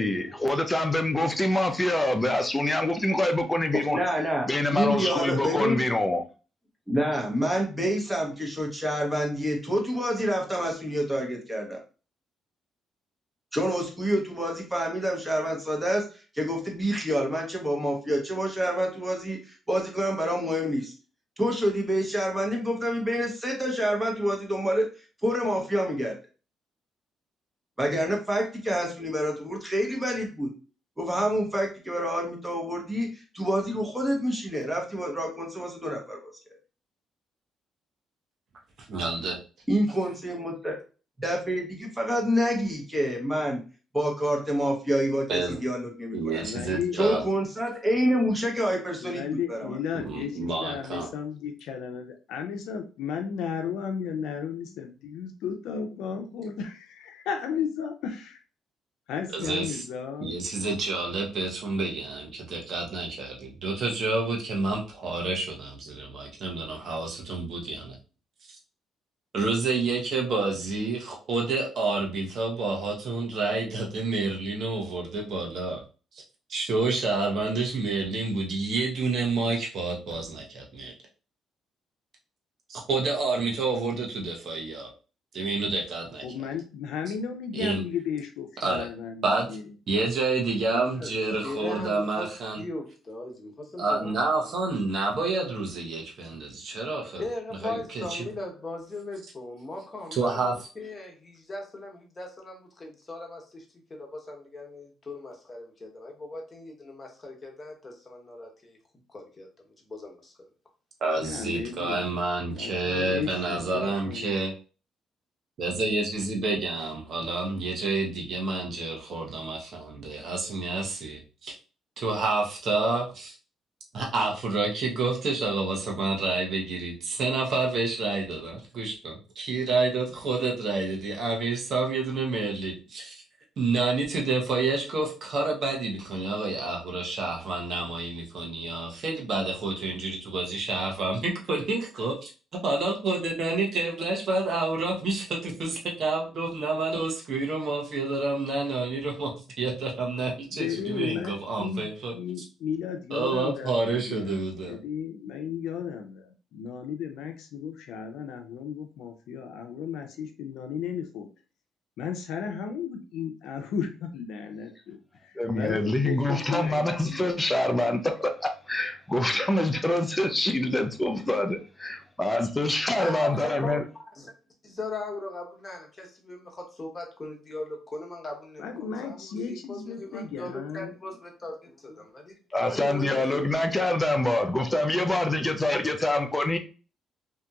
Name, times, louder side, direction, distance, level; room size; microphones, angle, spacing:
voice 1, 0.0-4.0 4.5-6.2 165.4-173.8 182.5-186.6, left 1 dB, 15° left, 0.5 m, -26 dB
voice 2, 3.9-5.8 6.9-11.8 13.5-20.9 21.4-24.9 25.2-26.2 27.8-30.5 31.0-36.2 39.7-40.7 41.2-43.6 43.9-46.4 46.9-49.7, equal, 10° right, 1.0 m, -27 dB
voice 3, 38.9-39.4 45.3-45.6 46.1-47.2 49.9-51.1 59.3-59.8 60.2-68.0 69.3-75.8 76.1-76.2 76.5-80.9 82.7-84.9 85.3-86.2 87.5-87.8 88.6-88.9 89.2-89.5 89.9-92.6 93.8-97.2 97.6-98.3 100.1-100.7 111.0-114.5 115.6-121.5 122.0-123.3 123.9-133.2 133.6-142.3 142.6-152.1 153.1-154.8, right 3 dB, 60° right, 0.9 m, -29 dB
voice 4, 46.4-47.0 48.9-58.4 59.1-60.4 86.2-89.7 111.2-112.1 112.5-114.3 150.3-161.3 162.0-167.4 178.6-180.9, left 7 dB, 85° left, 0.4 m, -34 dB
voice 5, 91.4-94.2 97.2-103.6 103.9-108.8 109.1-109.5 109.9-110.3 172.9-173.8 174.1-174.3 174.6-182.4 182.6-183.4, left 2 dB, 30° left, 1.0 m, -39 dB
2.8 x 2.5 x 2.3 m
cardioid pair, 90°, 0 cm